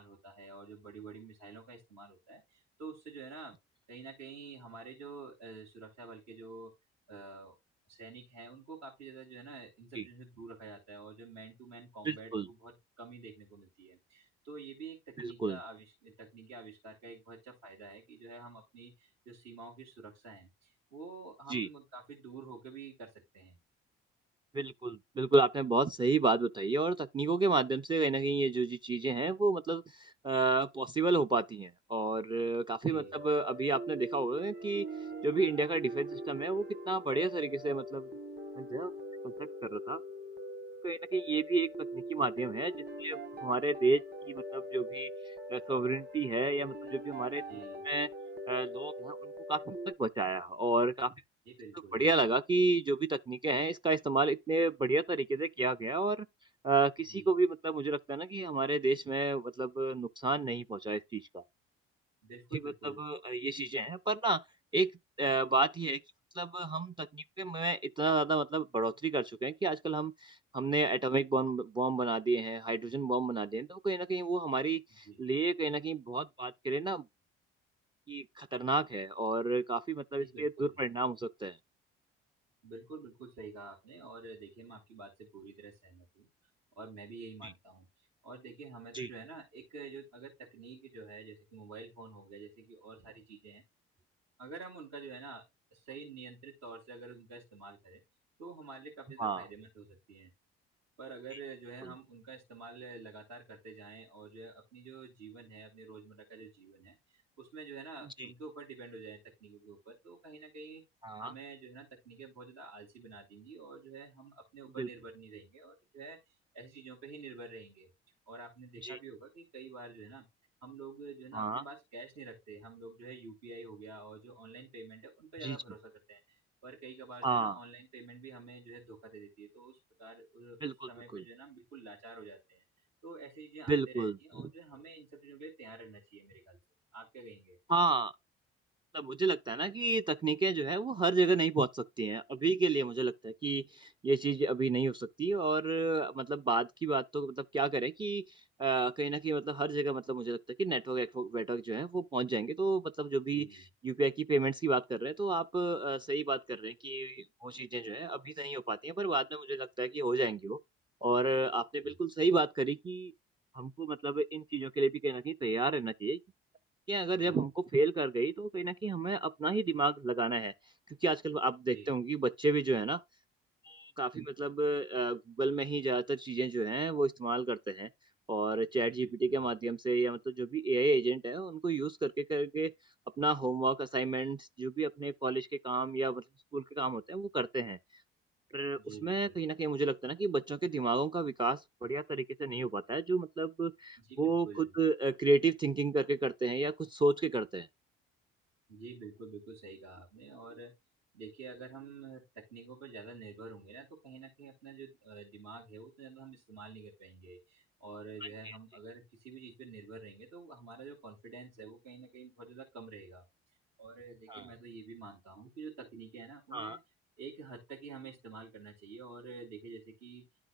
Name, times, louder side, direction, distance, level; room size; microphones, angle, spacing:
voice 1, 0.0-3.5 3.9-6.7 7.1-7.6 7.9-23.6 32.8-33.2 47.5-47.8 51.6-52.1 57.1-57.3 62.2-63.0 75.1-75.2 80.2-80.7 82.6-86.3 86.8-93.6 94.4-95.4 95.7-98.0 98.4-100.3 101.0-110.8 111.2-117.9 118.3-120.3 120.6-132.6 133.0-136.6 136.9-137.6 143.4-143.5 153.3-153.6 161.8-162.0 167.2-167.4 171.7-171.9 179.0-179.5 188.8-189.4 194.0-194.7 198.7-200.7 201.1-216.8 217.2-220.2, right 4 dB, 70° right, 2.2 m, -49 dB
voice 2, 12.0-12.5 15.2-15.6 21.5-21.7 24.5-34.9 35.2-38.1 38.6-38.9 39.4-40.0 40.8-41.7 41.9-42.7 43.0-44.0 44.3-47.4 47.8-48.1 48.5-51.1 51.9-56.3 56.6-61.4 62.5-64.4 64.7-64.9 65.2-66.0 66.3-77.0 78.1-81.6 87.4-87.5 88.9-89.1 99.2-99.4 108.2-108.3 111.0-111.3 114.8-114.9 118.8-119.0 121.3-121.6 125.4-125.6 127.2-127.6 130.6-131.2 133.7-134.5 137.7-138.1 138.9-143.6 144.0-148.2 148.6-153.5 153.8-160.6 161.0-163.1 163.5-166.2 166.9-170.5 171.0-173.0 173.6-177.9 178.3-182.7 183.2-186.2 186.5-187.8 188.5-197.7 208.4-208.6 214.3-214.5 216.5-216.8, right 3 dB, 15° right, 0.4 m, -31 dB
spacesuit tribute, 32.8-49.9, equal, 30° right, 1.6 m, -43 dB
11.5 x 3.9 x 2.6 m
figure-of-eight pair, 50°, 30 cm